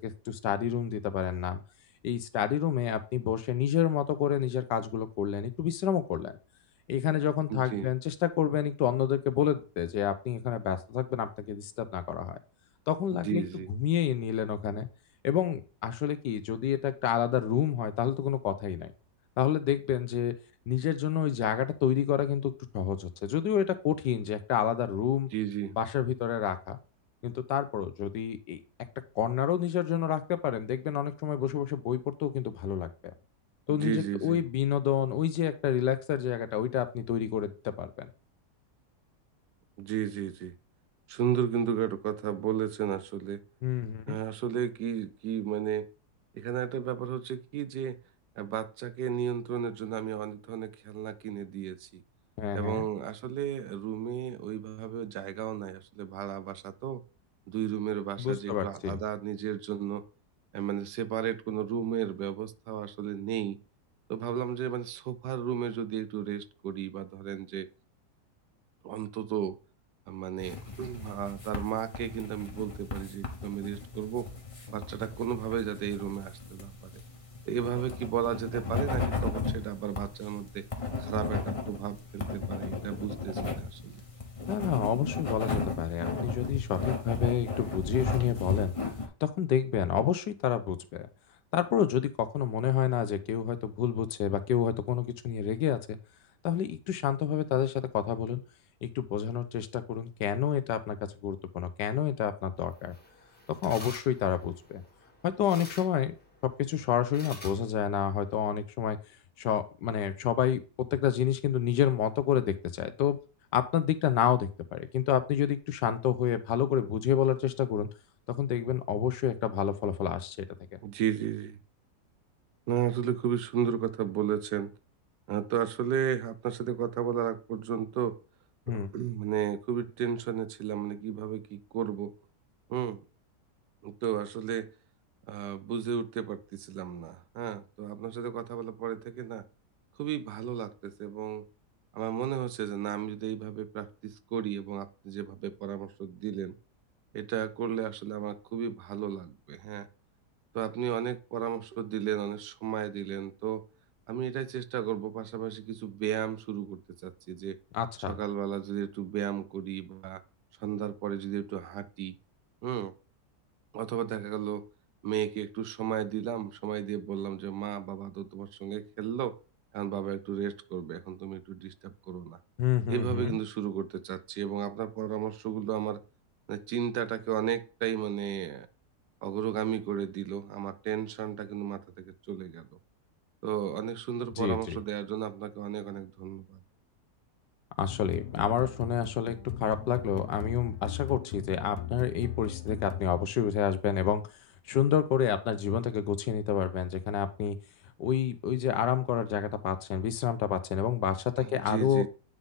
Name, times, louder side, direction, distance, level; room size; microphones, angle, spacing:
voice 1, 0.0-1.6 2.0-6.3 6.9-12.4 12.9-13.4 13.7-14.9 15.2-18.9 19.4-20.3 20.7-25.3 25.8-26.8 27.2-28.6 29.2-32.9 33.7-38.1 43.6-44.2 52.4-52.9 58.2-59.0 84.5-88.7 89.2-91.1 91.5-96.0 96.4-98.4 98.8-101.0 101.2-102.9 103.6-104.8 105.2-106.1 106.4-109.0 109.4-110.6 110.9-113.2 113.5-117.9 118.4-120.4 120.7-120.8 128.7-128.9 157.7-158.2 172.6-173.4 184.4-184.8 187.8-194.2 194.7-197.6 198.0-202.0, left 10 dB, 85° left, 1.4 m, -29 dB
voice 2, 7.5-7.9 13.1-13.7 25.3-25.8 33.8-34.4 39.8-40.5 41.1-43.4 44.1-45.9 46.3-48.0 48.4-52.0 52.5-57.0 57.5-60.0 60.5-63.6 64.1-67.7 68.8-69.6 70.1-74.3 74.7-76.9 77.5-80.6 81.0-84.0 120.8-121.6 122.7-124.7 125.3-128.2 128.9-132.1 132.7-133.0 133.8-134.7 135.3-139.5 140.0-141.5 141.9-146.6 147.1-149.9 150.5-153.6 154.1-157.6 158.1-160.2 160.6-162.2 162.6-162.9 163.7-164.6 165.0-169.3 169.7-172.4 172.9-176.0 176.5-178.7 179.2-182.7 183.4-186.6 201.4-202.1, right 10 dB, 75° right, 1.2 m, -33 dB
sound 1, 70.4-89.1, left 4 dB, 25° left, 1.0 m, -35 dB
sound 2, 102.6-108.6, left 1 dB, 5° left, 1.2 m, -50 dB
sound 3, 187.8-193.5, left 12 dB, 70° left, 1.1 m, -39 dB
9.3 x 3.8 x 3.7 m
omnidirectional pair, 1.8 m